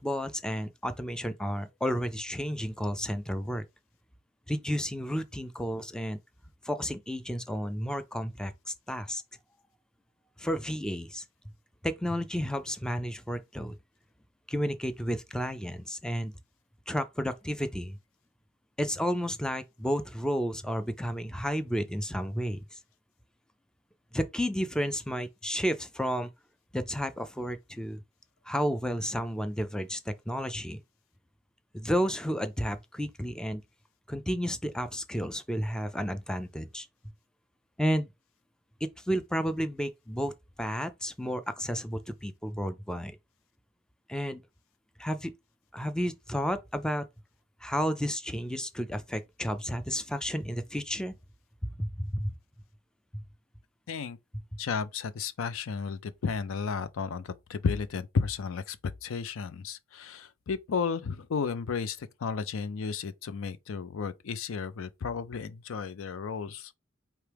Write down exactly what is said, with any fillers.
Bots and automation are already changing call center work, reducing routine calls and focusing agents on more complex tasks. For V As, technology helps manage workload, communicate with clients, and track productivity. It's almost like both roles are becoming hybrid in some ways. The key difference might shift from the type of work to how well someone leverages technology. Those who adapt quickly and continuously upskills will have an advantage. And it will probably make both paths more accessible to people worldwide. And have you have you thought about how these changes could affect job satisfaction in the future? Think job satisfaction will depend a lot on adaptability and personal expectations. People who embrace technology and use it to make their work easier will probably enjoy their roles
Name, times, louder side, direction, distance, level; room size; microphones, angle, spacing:
voice 1, 0.0-3.6 4.5-6.2 6.6-9.2 10.4-11.2 11.8-13.8 14.5-16.3 16.9-18.0 18.8-22.8 24.1-26.3 26.7-28.0 28.5-30.8 31.7-33.6 34.1-36.9 37.8-38.1 39.1-40.3 40.6-43.2 44.1-44.4 45.0-45.3 45.7-47.1 47.6-51.1 51.6-52.3 53.1-53.2, equal, 5° left, 0.3 m, -32 dB
voice 2, 53.9-54.2 54.6-66.8, left 5 dB, 70° left, 0.4 m, -33 dB
4.6 x 2.9 x 3.4 m
head